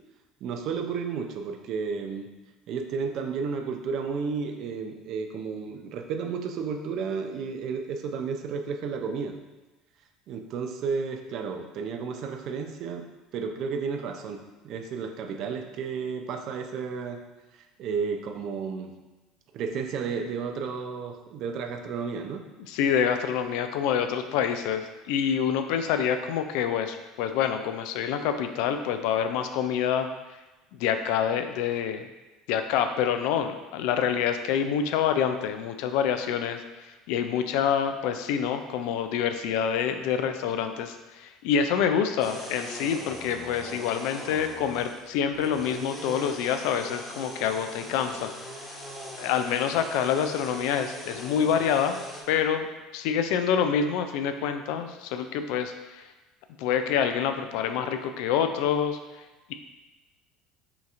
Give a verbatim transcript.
No suele ocurrir mucho porque ellos tienen también una cultura muy, eh, eh, como respetan mucho su cultura y eh, eso también se refleja en la comida. Entonces, claro, tenía como esa referencia, pero creo que tienes razón. Es decir, las capitales que pasa esa eh, como presencia de, de, otros, de otras gastronomías, ¿no? Sí, de gastronomía como de otros países. Y uno pensaría como que, pues, pues bueno, como estoy en la capital, pues va a haber más comida de acá, de, de, de acá. Pero no, la realidad es que hay mucha variante, muchas variaciones y hay mucha, pues sí, ¿no? Como diversidad de, de restaurantes. Y eso me gusta en sí, porque pues igualmente comer siempre lo mismo todos los días a veces como que agota y cansa. Al menos acá la gastronomía es, es muy variada, pero sigue siendo lo mismo a fin de cuentas, solo que pues puede que alguien la prepare más rico que otros. Y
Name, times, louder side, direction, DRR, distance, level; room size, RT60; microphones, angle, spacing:
voice 1, 0.4-2.3 2.7-9.4 10.3-13.1 13.3-17.2 17.5-18.9 19.5-22.4, right 5 dB, 55° right, 5 dB, 0.4 m, -32 dB
voice 2, 22.7-30.1 30.8-32.1 32.5-48.3 49.2-52.0 52.3-52.7 52.9-56.0 56.6-59.0, left 8 dB, 65° left, 8 dB, 0.3 m, -27 dB
sound 1, 42.2-52.2, equal, 5° left, 1.1 m, -41 dB
5.7 x 2.7 x 2.5 m, 1.2 s
hypercardioid pair, 70°, 0 cm